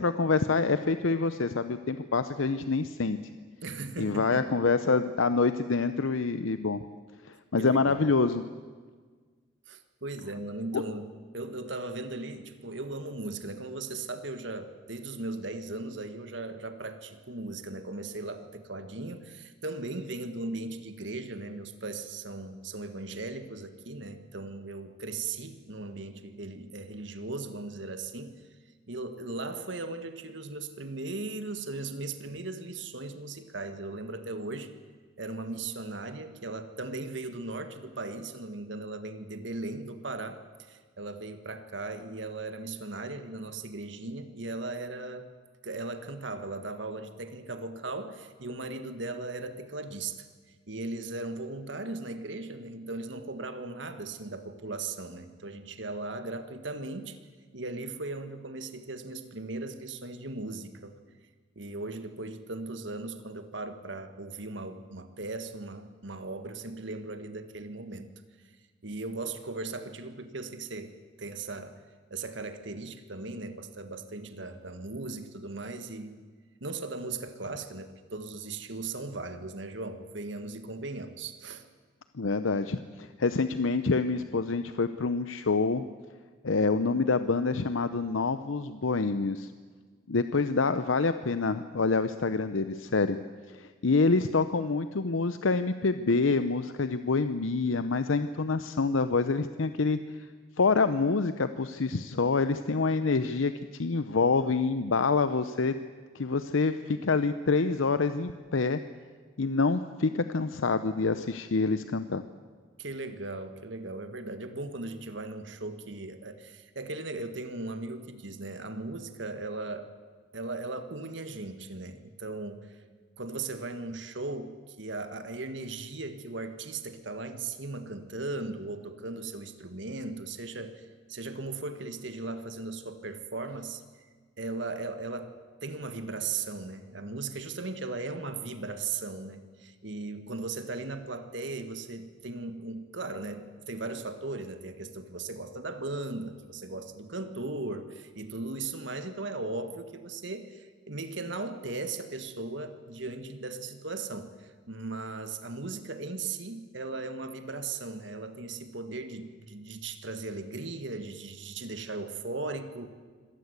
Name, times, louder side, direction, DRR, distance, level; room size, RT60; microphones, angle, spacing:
voice 1, 0.0-3.2 4.0-6.8 7.2-8.4 82.1-85.9 86.4-89.5 90.1-93.2 93.5-100.2 100.6-105.9 106.1-108.8 109.4-112.2, left 4 dB, 90° left, 11 dB, 0.7 m, -27 dB
voice 2, 3.6-4.4 7.6-8.0 9.7-11.1 11.3-28.4 28.9-34.7 35.2-40.4 40.7-45.3 45.6-50.3 50.7-57.2 57.5-61.0 61.6-68.1 68.8-70.9 71.2-71.8 72.1-76.2 76.6-81.6 112.8-119.9 120.3-122.8 123.2-133.8 134.4-162.9, right 3 dB, 70° right, 9 dB, 1.7 m, -37 dB
25.0 x 18.0 x 8.1 m, 1.5 s
head